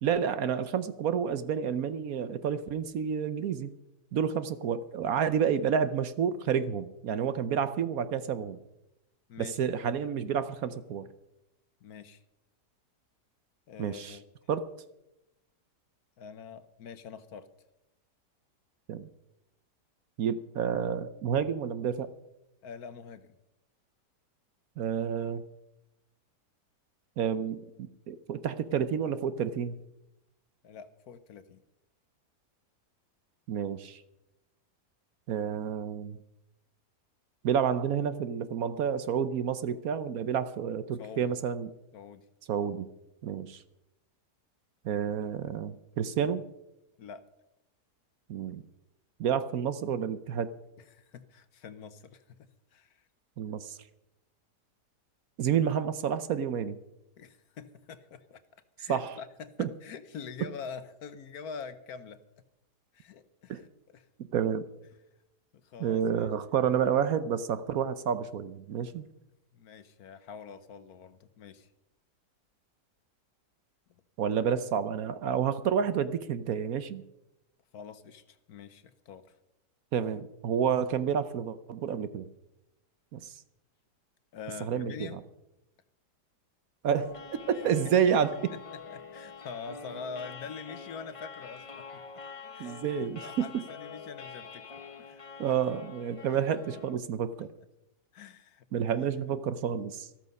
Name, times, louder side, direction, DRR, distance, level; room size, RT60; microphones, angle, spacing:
voice 1, 0.0-3.7 4.1-8.6 9.4-11.1 13.8-14.2 14.5-14.7 18.9-19.1 20.2-22.1 24.8-25.4 27.2-29.8 33.5-34.0 35.3-36.2 37.4-41.7 42.5-42.9 43.2-43.6 44.8-46.4 48.3-48.6 49.2-50.5 53.4-53.8 55.4-56.8 58.9-59.2 59.6-59.7 63.5-63.6 64.3-64.6 65.8-69.1 74.2-77.0 79.9-82.3 83.1-83.3 84.7-85.1 86.8-88.5 92.6-93.6 95.4-97.5 98.7-100.1, right 8 dB, 65° right, 13 dB, 1.1 m, -29 dB
voice 2, 11.8-12.2 13.7-14.2 16.2-17.5 22.6-23.4 30.6-31.6 41.0-41.3 41.9-42.3 47.0-47.3 50.9-53.0 57.2-58.4 58.8-62.2 62.9-64.1 65.5-66.3 66.6-66.7 69.5-71.7 73.9-74.0 77.7-79.4 84.3-85.2 87.5-88.1 88.7-92.0 92.5-95.6 98.1-98.9, left 6 dB, 65° left, 13 dB, 1.3 m, -45 dB
sound 1, 86.9-96.9, left 5 dB, 35° left, 0.5 m, -46 dB
14.0 x 13.5 x 5.4 m, 0.89 s
omnidirectional pair, 1.8 m